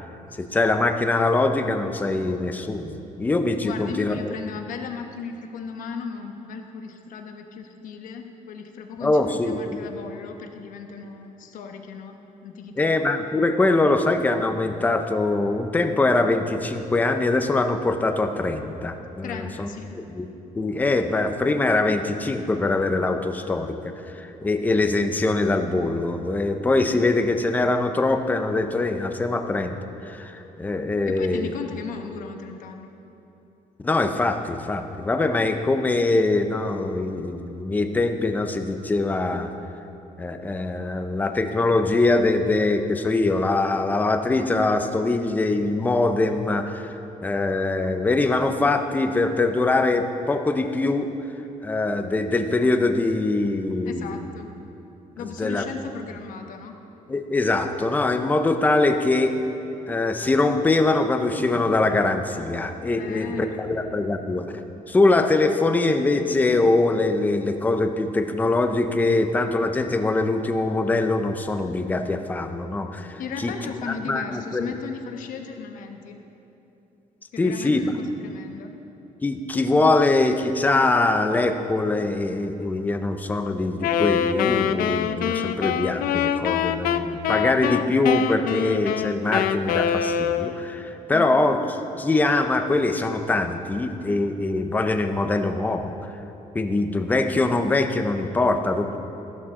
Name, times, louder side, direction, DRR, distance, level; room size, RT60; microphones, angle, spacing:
voice 1, 0.3-4.3 9.0-9.9 12.8-19.7 20.2-20.3 20.6-29.8 30.0-31.5 33.8-39.5 40.2-47.0 47.2-51.1 51.6-54.2 55.2-55.7 57.1-59.4 59.9-64.4 64.9-73.5 74.0-74.7 77.4-77.8 79.2-91.6 92.0-95.9 96.5-99.0, left 2 dB, 10° left, 7 dB, 0.5 m, -23 dB
voice 2, 3.6-12.9 19.2-20.0 31.1-32.9 53.9-54.5 55.1-56.7 63.0-63.7 73.2-76.2 77.3-78.7 91.1-91.3, left 6 dB, 65° left, 5 dB, 1.0 m, -36 dB
Wind instrument woodwind instrument, 83.8-90.8, left 9 dB, 90° left, 0.5 m, -24 dB
14.5 x 13.0 x 3.7 m, 3.0 s
cardioid pair, 180°, 15 cm